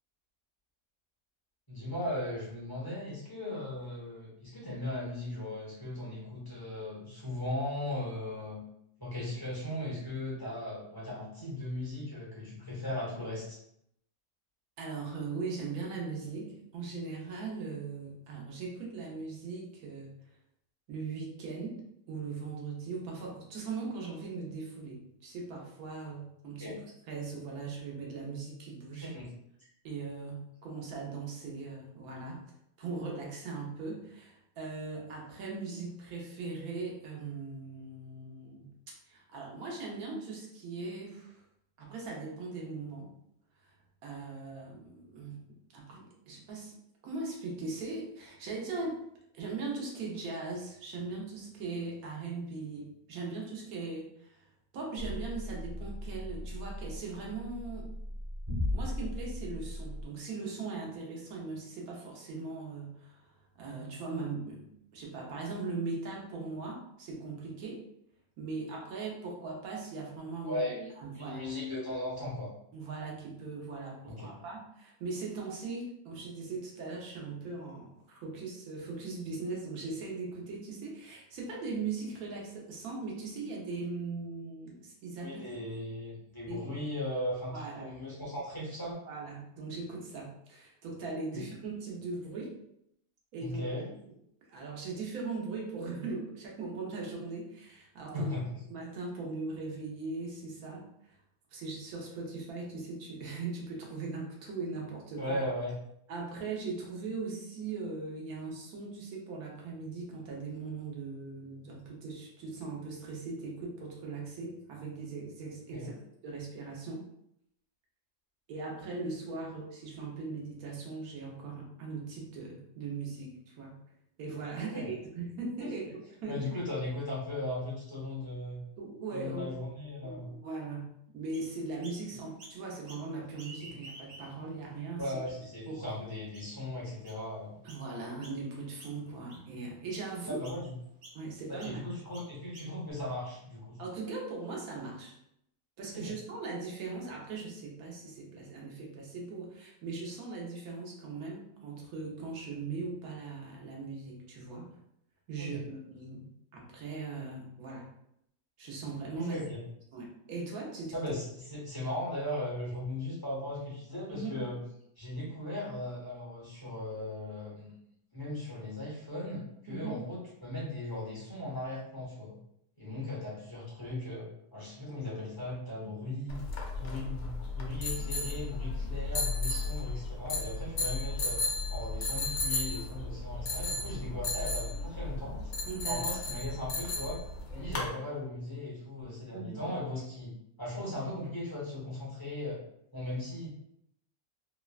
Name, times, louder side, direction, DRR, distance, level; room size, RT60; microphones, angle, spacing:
voice 1, 1.7-8.6 9.0-13.6 26.6-26.7 28.9-29.3 70.4-70.9 71.1-72.5 74.1-74.3 85.2-89.0 91.3-91.4 93.4-93.9 98.1-98.6 105.2-105.7 115.7-115.9 124.7-124.9 125.6-125.7 126.3-128.6 129.1-130.3 133.6-133.7 135.0-137.6 140.3-140.8 141.5-143.8 145.9-146.1 155.4-155.6 159.1-159.6 160.9-164.6 165.0-167.7 168.1-172.3 172.8-176.4 176.8-181.4 181.7-185.4 185.8-187.2 187.5-192.6 192.9-193.5, left 1 dB, 30° left, -7 dB, 0.4 m, -37 dB
voice 2, 14.8-20.1 20.9-21.8 22.1-26.8 27.1-29.1 29.8-32.4 32.8-38.7 39.0-41.4 41.8-43.1 43.6-43.7 44.0-45.4 45.7-46.7 47.0-49.0 49.3-54.5 54.7-57.9 58.7-63.3 63.6-67.8 68.4-70.6 71.0-71.5 72.7-85.7 86.4-86.7 87.5-87.9 89.1-92.5 93.3-93.6 94.5-98.3 98.7-101.2 101.5-105.4 106.1-115.9 116.2-117.0 118.5-123.8 124.2-126.4 128.8-129.5 130.0-135.1 135.7-135.9 137.6-140.4 141.1-141.8 143.8-145.2 145.8-154.7 155.3-157.9 158.6-159.4 159.9-160.9 164.1-164.4 169.7-170.0 185.7-186.2 189.3-189.7, right 4 dB, 80° right, -2 dB, 1.2 m, -39 dB
sound 1, 55.0-60.1, left 1 dB, 25° right, 0.6 m, -37 dB
Chirp tweet, 131.3-132.0 132.4-133.1 133.3-134.5 135.1-135.2 135.9-136.0 136.3-136.6 137.0-137.2 137.7-137.9 138.2-138.5 138.8-139.5 139.9-140.1 140.4-140.6 141.0-141.2 141.6-141.8 142.1-142.9, right 2 dB, 60° right, 1.0 m, -51 dB
sound 2, 176.3-187.9, left 2 dB, 75° left, 1.1 m, -34 dB
3.1 x 2.1 x 2.3 m, 0.75 s
omnidirectional pair, 1.5 m